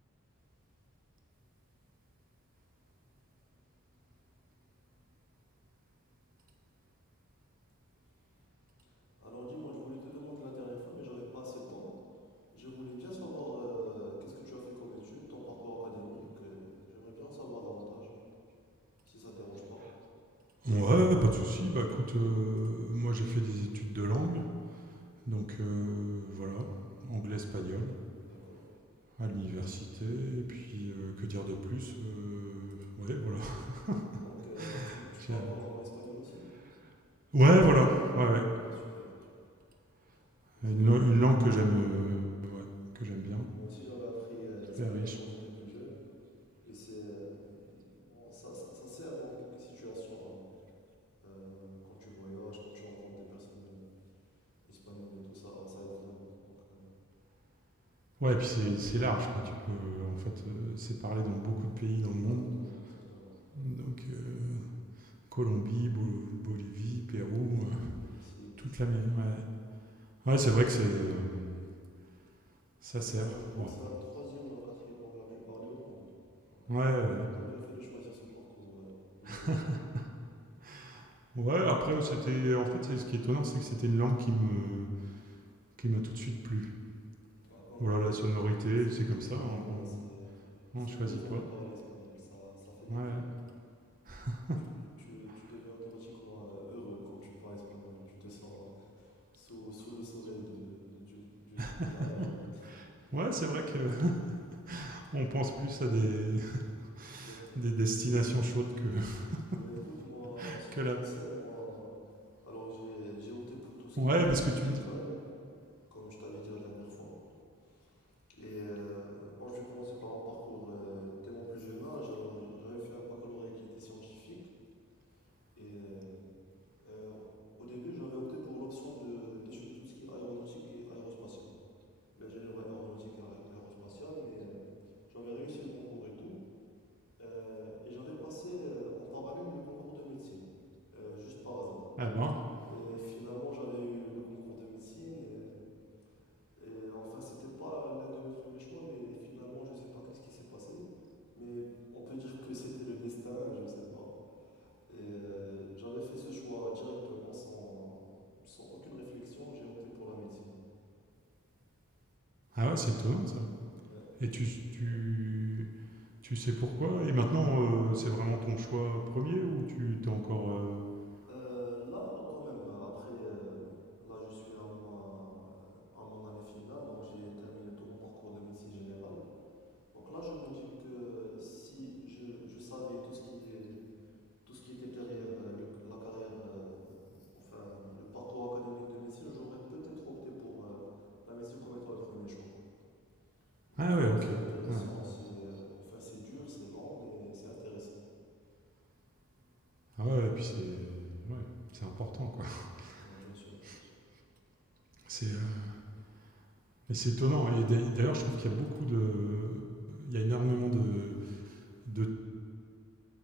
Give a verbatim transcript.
Alors dis-moi, je voulais te demander la dernière fois, mais j'avais pas assez de temps. Je voulais bien savoir euh, qu'est-ce que tu as fait comme étude, ton parcours académique. euh, J'aimerais bien en savoir davantage, si ça te dérange pas. Ouais, pas de souci. Bah écoute, euh, moi j'ai fait des études de langue, donc euh, voilà, anglais-espagnol à l'université, et puis euh, que dire de plus euh, ouais, voilà. Donc, euh, tu J'ai- parles en espagnol aussi? Ouais, voilà, ouais, ouais. Une, une langue que j'aime, euh, ouais, que j'aime bien, Moi aussi, j'avais appris euh, très l'espagnol riche. quand j'étais plus jeune. Et c'est, euh, bon, ça, ça, ça sert dans quelques situations, hein. Euh, quand tu voyages, quand tu rencontres des personnes euh, espagnoles et tout ça, ça aide vraiment. Donc, euh, Ouais, et puis c'est c'est large, quoi. Tu peux, en fait, euh, c'est parlé dans beaucoup de pays dans le monde. Donc, euh, Colombie, Bo- Bolivie, Pérou, euh, si- toute l'Amérique. Ouais, ouais c'est vrai que c'est, euh, ça sert. Bon. c'est la troisième ou la quatrième langue la plus parlée au monde. Ouais, ouais. Donc, j'ai fait de choisir ce parcours. euh, Ouais, après, c'était, en fait, c'est- ce qui est étonnant, c'est que c'était une langue qui me, qui m'a tout de suite plu. Voilà, la sonorité, c'est comme ça, on, on choisit pas. Ouais, Tu, tu deviens automatiquement euh, heureux quand tu parles espagnol. Tu te sens sous, sous le soleil de, du, du, ouais, c'est vrai que on pense plus à des, des destinations chaudes que, Écoute, moi, ce que qui la. concerne, moi, alors j'ai j'ai opté pour tout ce qui Ouais, est parce que tu. musical, comme je t'avais dit la dernière fois. Et euh, moi, je vais commencer par un parcours euh, dès mon plus jeune âge. Alors, j'avais fait un baccalauréat qui était scientifique. Et euh, euh, au début, j'avais opté pour l'option de- d'étudier tout ce qui est aéronautique et aérospatial. L'ingénierie aéronautique et aé- aérospatiale, mais euh, j'avais réussi le concours et tout. Euh, et j'avais passé euh, en parallèle le concours de médecine, euh, juste par hasard. Ah ben, Et finalement, j'avais eu le concours de médecine. Et, et enfin, c'était pas l'un de mes premiers choix, mais finalement, je sais pas qu'est-ce qui s'est passé. Mais on peut dire que c'était le destin, je sais pas. Et euh, j'avais fait ce choix directement, sans, sans aucune réflexion, j'ai opté pour la médecine. ah ouais, c'est étonnant ça. Ouais. Et tu, tu, tu sais pourquoi? Et maintenant, euh, c'est vraiment ton choix premier ou tu t'es encore. euh, Euh, là, quand même, après, euh, là, je suis à, ma- à mon année finale, donc j'ai terminé tout mon parcours de médecine générale. Donc là, je me dis que si je, je savais tout ce qui est, tout ce qui était derrière euh, le- la carrière, euh, enfin, le parcours académique de médecine, j'aurais peut-être opté pour euh, la médecine comme étant le premier choix. Ah ouais, ok. C'est Ouais. intéressant, c'est euh, enfin, c'est dur, c'est long, mais c'est intéressant. Ah ouais, et puis c'est, ouais, c'est important quoi. Ouais, bien sûr. C'est, euh, mais c'est étonnant. Et d'a- d'ailleurs, je trouve qu'il y a beaucoup de, il y a énormément de, de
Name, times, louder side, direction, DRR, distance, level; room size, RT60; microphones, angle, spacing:
voice 1, 9.2-11.9 12.5-18.1 19.1-19.8 28.2-28.6 34.2-36.4 38.6-39.1 40.5-41.1 43.4-46.0 46.6-50.4 51.2-53.8 54.7-56.9 62.1-63.3 67.5-68.5 73.0-76.0 76.5-76.9 77.4-79.5 87.4-88.2 88.9-89.0 89.2-93.2 94.6-94.7 95.0-99.1 99.3-102.6 103.1-103.2 107.1-107.7 109.5-111.9 112.4-115.2 115.9-117.1 117.7-117.9 118.4-124.4 125.5-126.3 126.8-127.2 127.5-131.5 132.2-134.6 135.1-136.3 137.2-140.5 140.9-141.9 142.7-145.6 146.6-150.9 151.3-154.1 154.4-160.5 163.8-164.1 171.3-179.2 179.9-183.8 184.5-191.0 191.3-192.5 193.7-198.0 202.9-203.6, equal, 75° left, -5 dB, 3.4 m, -45 dB
voice 2, 20.6-24.5 24.7-24.8 25.3-26.7 27.0-27.9 29.2-34.0 34.6-35.5 36.6-36.8 37.3-38.5 40.6-42.7 42.9-43.5 44.8-45.2 58.2-62.5 63.5-64.7 65.0-67.9 68.6-69.4 70.2-71.6 72.8-73.7 76.7-77.3 79.2-80.1 80.6-81.1 81.3-85.1 85.8-86.7 87.8-90.0 90.7-91.5 92.9-93.3 94.1-94.6 95.3-95.5 101.6-102.3 102.6-104.3 104.7-106.7 107.0-109.6 110.4-111.0 114.0-114.9 142.0-142.4 162.5-163.5 164.2-165.7 166.2-170.8 193.8-194.4 194.7-194.9 200.0-201.4 201.7-203.2 203.6-203.9 205.0-205.8 206.9-209.6 209.9-212.1, right 1 dB, 40° right, 3 dB, 1.1 m, -31 dB
19.5 x 9.7 x 3.3 m, 2.3 s
head